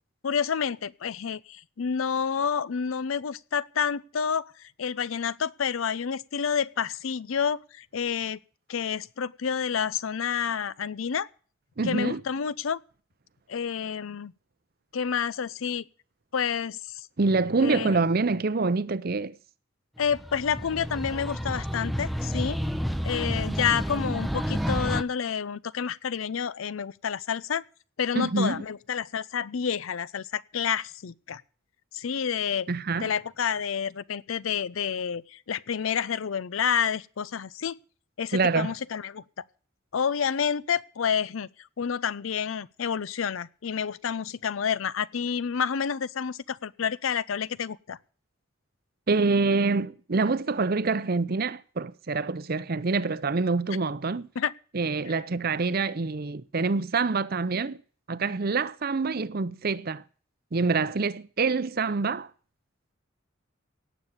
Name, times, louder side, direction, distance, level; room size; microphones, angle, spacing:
voice 1, 0.2-4.5 4.8-8.4 8.7-11.3 11.8-12.8 13.5-14.3 14.9-15.8 16.3-17.1 17.6-18.0 20.0-22.6 23.0-27.6 28.0-31.4 31.9-32.7 33.0-37.8 38.2-39.2 39.9-41.5 41.8-48.0 54.4-54.5, left 7 dB, 75° left, 0.5 m, -29 dB
voice 2, 11.8-12.2 17.2-19.4 28.1-28.6 32.7-33.1 38.3-38.7 49.1-54.3 54.7-57.8 58.1-60.0 60.5-62.3, right 4 dB, 45° right, 0.6 m, -26 dB
sound 1, 20.0-25.0, equal, ahead, 0.6 m, -30 dB
18.0 x 7.1 x 6.6 m
head